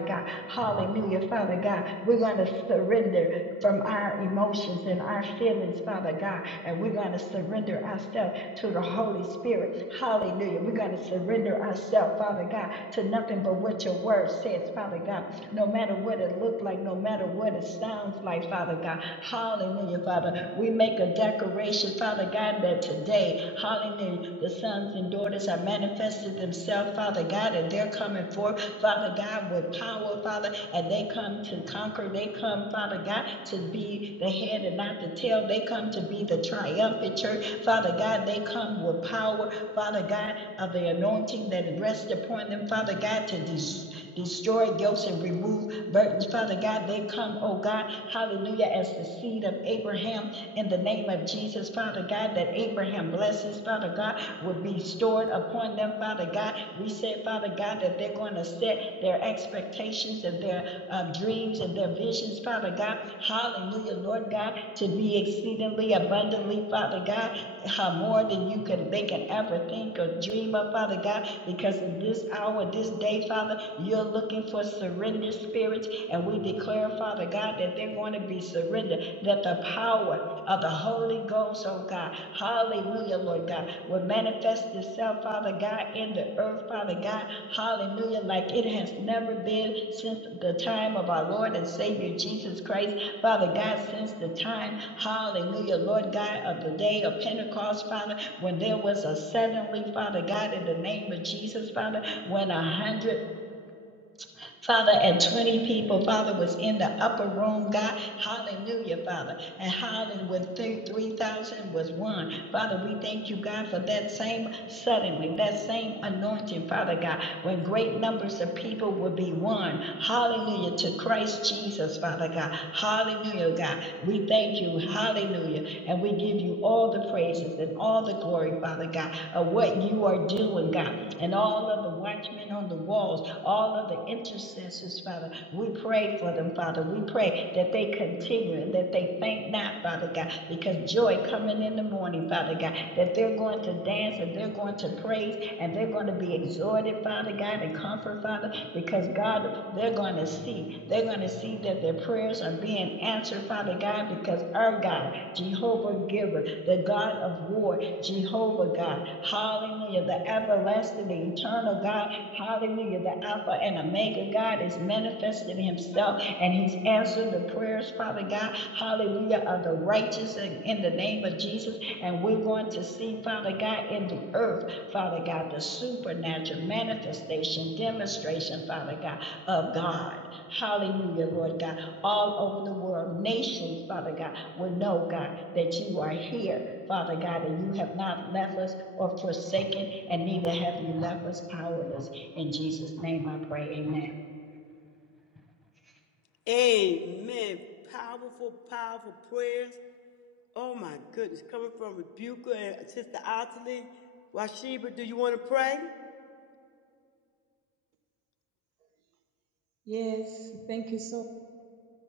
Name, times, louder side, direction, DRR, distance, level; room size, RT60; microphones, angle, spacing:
voice 1, 0.0-80.2 80.5-103.2 104.4-186.6 186.9-194.1, right 1 dB, ahead, 3 dB, 0.7 m, -29 dB
voice 2, 196.5-197.6 197.9-199.7 200.6-203.9 204.3-205.9, left 12 dB, 40° left, 15 dB, 0.5 m, -31 dB
voice 3, 209.9-211.2, right 6 dB, 85° right, 9 dB, 0.7 m, -34 dB
11.0 x 6.9 x 4.1 m, 2.4 s
hypercardioid pair, 80°, 46 cm